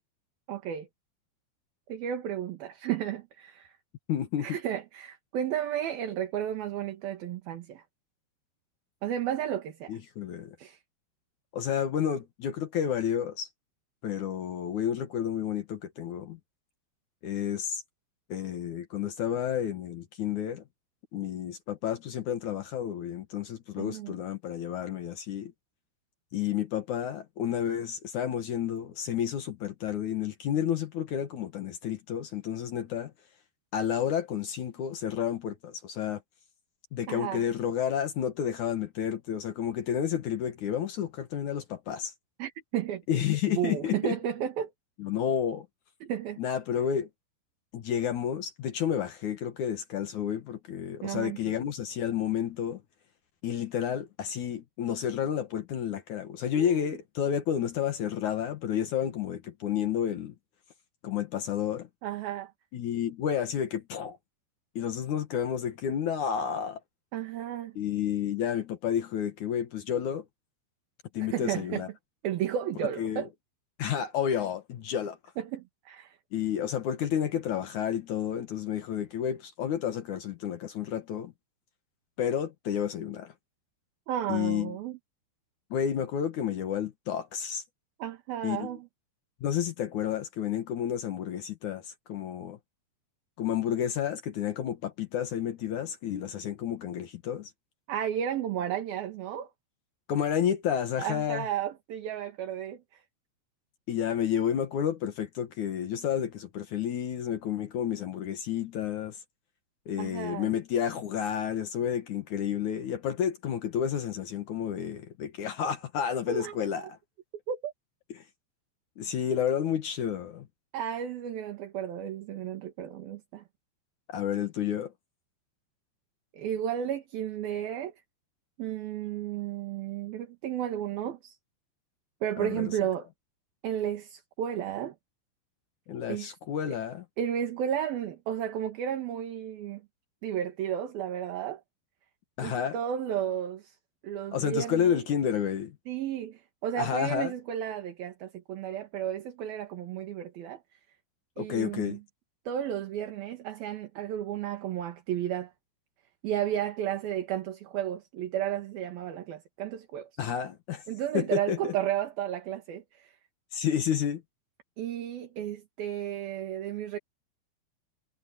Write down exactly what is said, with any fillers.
Ok, te quiero preguntar. Cuéntame el recuerdo más bonito de tu infancia. O sea, en base a lo que sea. Híjole. O sea, bueno, yo creo que hay varios, pero, güey, un recuerdo muy bonito que tengo es eh, cuando estaba en el kinder, mis papás pues siempre han trabajado, güey, entonces pues luego se Ujú. turnaban para llevarme y así. Y mi papá, una vez estábamos yendo, se me hizo súper tarde y en el kinder no sé por qué eran como tan estrictos, entonces neta, a la hora con cinco cerraban puertas, o sea de que aunque Ajá. les rogaras, no te dejaban meterte, o sea, como que tenían ese trip de que vamos a educar también a los papás. Bu. Y yo, no, nada, pero güey, llegamos, de hecho me bajé, creo que descalzo, güey, porque, o No sea, de que manches. llegamos así al momento y literal, así nos cerraron la puerta en la cara, güey. O sea, yo llegué todavía cuando no estaba cerrada, pero ya estaban como de que poniendo el, como el pasador. Ajá. Y, güey, así de que, ¡pum! Y los dos nos quedamos de que, no. Ajá. Y ya mi papá dijo de que, güey, pues YOLO, te invito a desayunar. Él dijo YOLO. Porque, ja, obvio, YOLO. Y, o sea, porque él tenía que trabajar y todo. Entonces me dijo de que, güey, pues obvio te vas a quedar solito en la casa un rato, pero te llevo a desayunar. Y, Ah, güey, me acuerdo que me llevó al Tox. Y ajá. no sé si te acuerdas que venían como unas hamburguesitas, como, como hamburguesas que tenían como papitas ahí metidas y las hacían como cangrejitos. Ahí eran como arañas, ¿no? Como arañitas, ajá. Ajá, sí, ya me acordé. Y ya me llevó y me acuerdo perfecto que yo estaba de que súper feliz, me comí como mis hamburguesitas, eh, me Ajá. metí a jugar, estuve de que increíble. Y aparte como que tuve esa sensación como de, de que, ¡ah, no fui a la escuela! Sí, la verdad muy chido. Ah, ese es un gran recuerdo, ese es un gran recuerdo, me gusta. A ver, el tuyo. Igual de kinder, mm, creo que tengo algunos, pero por A ver, saca. ejemplo, en la escuela, En la este, escuela, en mi escuela, mm, o sea, como que eran muy divertidos, la verdad, y ajá. todos los, O los sea, en tu escuela era el viernes, kinder, güey. sí, o sea, Ajá, fui en esa ajá. escuela de que hasta secundaria, pero esa escuela era como muy divertida, Ok, y ok. mm, todos los viernes hacían alguna como actividad. Y había clase de cantos y juegos, literal así se llamaba la clase, cantos y juegos. Ajá. Entonces literal cotorreabas toda la clase. Sí, sí, sí. Y este, de mis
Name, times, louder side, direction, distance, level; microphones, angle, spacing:
voice 1, 0.5-0.9 1.9-3.7 4.4-7.8 9.0-10.0 10.6-10.8 23.8-24.2 37.1-37.4 42.4-44.7 46.0-46.4 51.0-51.6 56.5-57.0 62.0-62.5 67.1-67.7 71.2-71.8 72.2-73.3 75.4-76.2 84.1-85.0 88.0-88.9 97.9-99.5 101.0-103.0 110.0-110.5 116.3-116.6 116.8-116.9 117.5-117.7 120.7-123.4 126.3-127.9 128.6-131.4 132.2-133.1 133.6-134.9 136.1-136.3 136.7-136.8 137.2-139.8 140.2-141.6 142.4-143.8 144.0-145.0 145.9-150.6 151.4-152.0 152.5-155.5 156.2-160.1 160.9-163.1 164.8-167.0, right 10 dB, 60° right, 3.2 m, -33 dB
voice 2, 4.1-4.6 9.9-10.5 11.5-13.5 14.0-16.4 17.2-17.8 18.3-20.6 21.1-25.5 26.3-33.1 33.7-36.2 36.9-42.1 43.1-44.1 45.0-45.7 46.4-47.1 47.7-52.8 53.4-60.3 61.0-61.9 62.7-64.2 64.8-66.8 67.8-70.2 71.1-71.9 73.0-73.2 73.8-75.2 76.3-81.3 82.2-83.3 84.3-84.8 85.7-87.6 88.4-88.7 89.4-91.8 92.1-92.6 93.4-97.5 100.1-101.4 103.9-109.2 109.9-116.9 119.0-120.5 124.1-124.9 132.4-132.7 135.9-137.0 142.4-142.8 144.3-145.7 146.8-147.3 151.4-152.0 160.2-160.8 161.1-161.7 163.5-164.2, left 9 dB, 65° left, 1.9 m, -30 dB
omnidirectional pair, 5.5 m